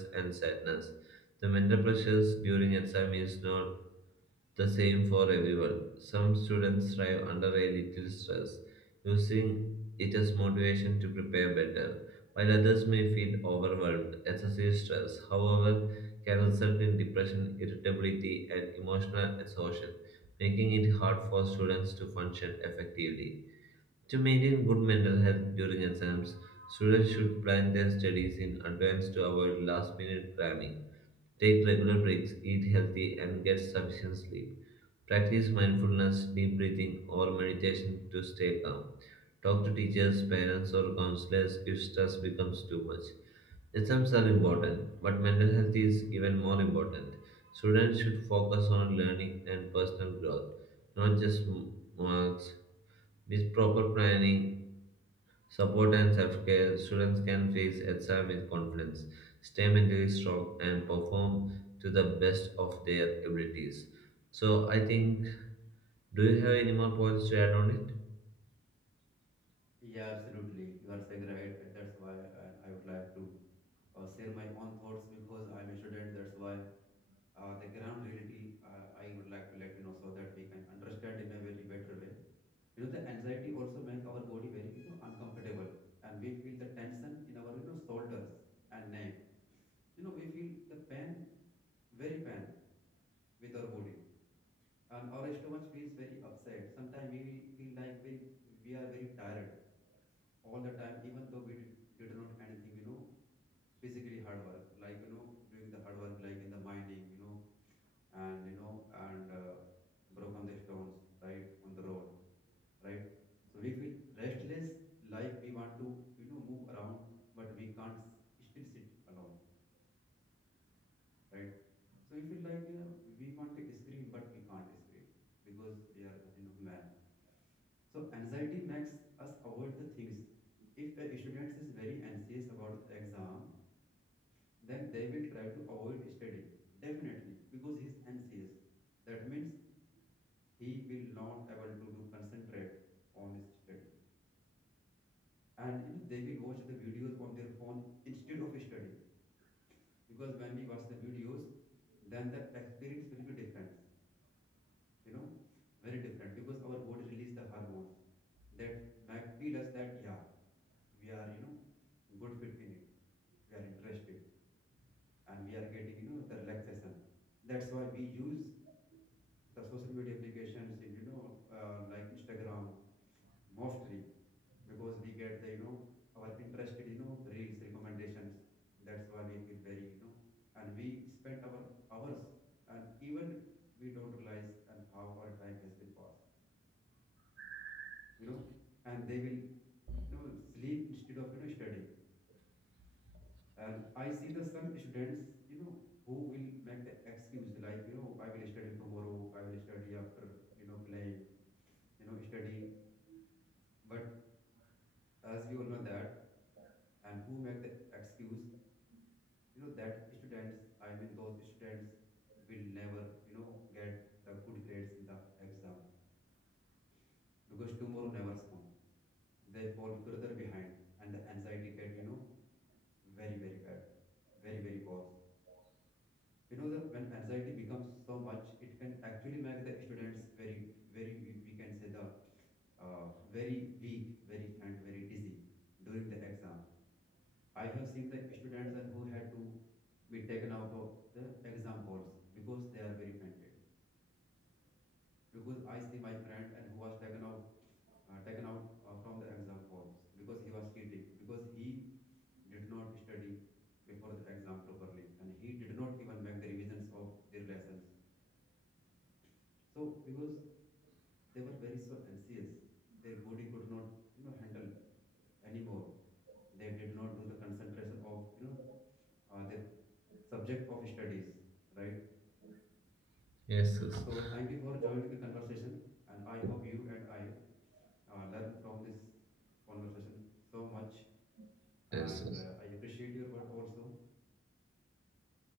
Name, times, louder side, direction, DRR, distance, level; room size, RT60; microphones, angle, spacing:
voice 1, 0.0-3.7 4.6-8.6 9.0-12.0 12.4-19.9 20.4-23.4 24.1-30.8 31.4-34.5 35.1-39.1 39.4-43.1 43.7-47.2 47.5-50.5 51.0-51.7 52.0-52.5 53.3-54.6 55.6-59.3 59.5-63.8 64.3-65.5 66.1-67.9 187.4-188.0 189.9-190.1 203.1-203.2 225.5-225.6 270.1-270.2 272.4-272.6 273.5-274.1 274.8-274.9 281.4-281.5 281.9-282.4, right 3 dB, 60° right, 7 dB, 0.4 m, -31 dB
voice 2, 69.8-73.3 73.9-76.6 77.3-82.2 82.8-85.7 86.0-88.3 88.7-89.1 90.0-91.2 91.9-92.5 93.4-94.0 94.9-99.5 100.4-103.1 103.8-107.4 108.1-109.6 110.1-110.9 111.2-112.1 112.8-113.0 113.5-114.7 115.0-117.0 117.3-118.0 118.4-118.7 119.1-119.4 121.3-121.5 122.1-125.0 125.4-126.9 127.9-130.2 130.8-133.5 134.6-136.5 136.7-138.5 139.0-139.5 140.6-142.7 143.1-143.4 143.7-143.9 145.6-147.8 148.0-149.0 150.1-151.4 152.0-153.7 155.0-155.3 155.8-157.9 158.5-160.2 160.9-161.5 162.1-162.8 163.5-164.2 165.3-167.0 167.4-168.5 169.5-172.8 173.5-174.0 174.6-175.8 176.1-178.3 178.8-180.1 180.5-182.3 182.7-183.4 183.7-186.1 188.2-188.4 188.8-189.4 190.1-191.9 193.6-195.8 196.0-201.3 202.0-202.7 203.8-204.0 205.2-206.1 207.0-208.4 209.5-209.9 210.2-210.5 210.8-211.8 212.4-213.9 214.2-215.8 217.5-218.7 219.4-222.2 223.0-223.8 224.3-225.0 226.5-228.5 228.8-232.1 232.8-235.4 235.8-236.6 237.5-239.5 240.1-240.9 241.1-243.5 245.3-247.4 248.0-251.8 252.4-253.4 253.8-257.8 259.7-260.4 261.3-262.5 263.0-263.8 264.1-264.7 265.4-265.8 266.5-268.6 269.3-269.6 270.3-271.3 271.7-271.9 274.1-275.8 276.1-277.4 278.1-279.0 279.7-280.2 280.5-281.0 281.9-283.9, left 1 dB, 5° right, -8 dB, 1.4 m, -47 dB
3.8 x 2.6 x 2.9 m, 0.90 s
head